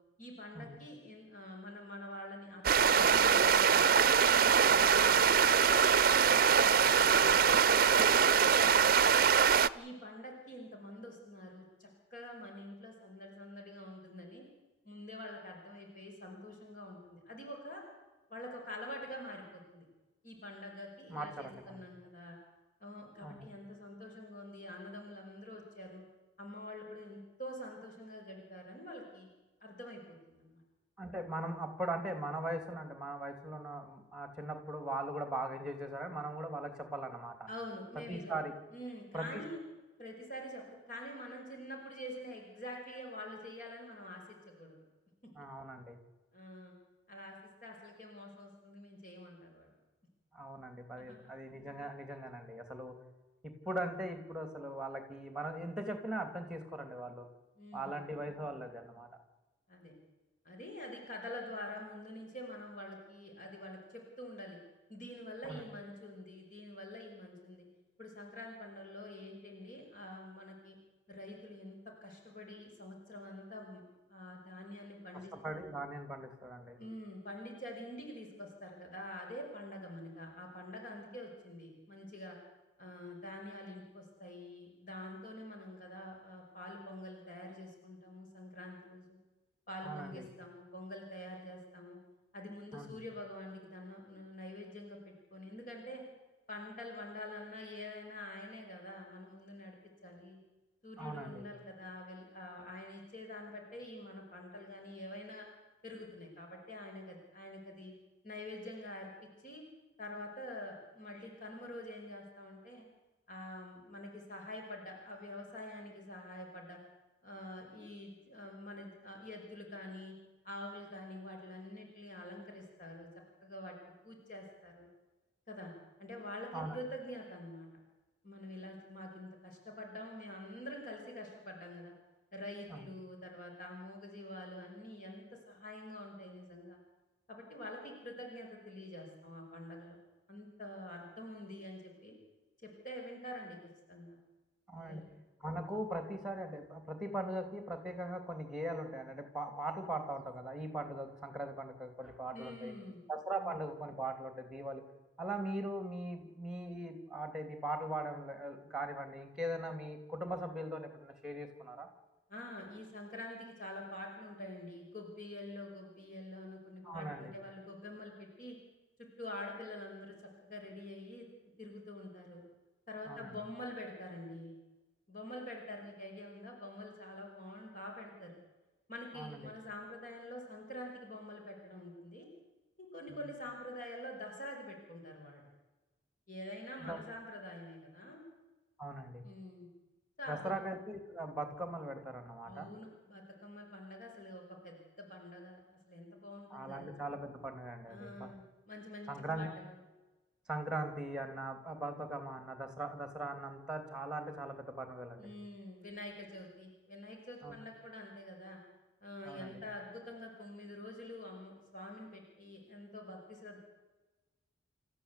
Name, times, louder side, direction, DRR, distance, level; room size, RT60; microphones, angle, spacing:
voice 1, 0.2-3.9 4.2-9.2 9.7-14.4 14.8-17.8 18.3-19.9 20.2-22.4 22.8-26.0 26.4-29.3 29.6-30.6 37.5-38.4 38.7-39.6 40.0-44.8 46.3-46.7 47.1-49.7 51.0-51.3 57.6-58.1 59.7-59.9 60.4-64.6 64.9-67.7 68.0-70.8 71.1-75.6 76.8-82.4 82.8-89.2 89.7-92.0 92.3-96.0 96.5-100.4 100.8-105.5 105.8-107.9 108.2-109.1 109.4-109.6 110.0-112.9 113.3-116.8 117.2-120.2 120.4-123.1 123.4-123.7 124.0-124.9 125.5-125.7 126.0-127.7 128.2-131.9 132.3-136.8 137.3-140.0 140.3-142.1 142.6-143.6 143.9-144.2 144.8-145.1 152.2-153.0 153.3-153.6 162.3-168.6 169.2-171.3 171.6-172.4 172.9-174.5 175.1-178.4 178.9-182.3 182.8-185.5 186.3-188.2 189.2-189.7 190.2-190.6 192.4-196.9 197.9-199.8 205.2-208.6 209.0-213.6, left 1 dB, 45° left, 1 dB, 5.7 m, -47 dB
sound 1, 2.6-9.7, right 7 dB, 50° right, 0.6 m, -24 dB
voice 2, 21.1-21.8 23.2-23.5 31.0-37.5 38.1-38.5 39.1-39.4 45.3-46.0 50.3-53.0 53.4-57.3 57.7-59.1 65.4-65.7 75.3-76.8 89.8-90.3 92.7-93.0 101.0-101.4 126.5-126.8 132.7-132.9 144.7-145.0 145.4-152.7 153.1-154.8 155.2-161.9 166.8-167.3 173.1-173.3 179.1-179.5 183.1-183.2 186.8-187.0 188.8-189.2 190.3-192.7 196.5-198.3 199.1-199.5 200.5-205.3 207.4-207.6 209.2-209.6, right 1 dB, 5° right, 7 dB, 3.0 m, -40 dB
29.5 x 14.0 x 8.4 m, 1.1 s
head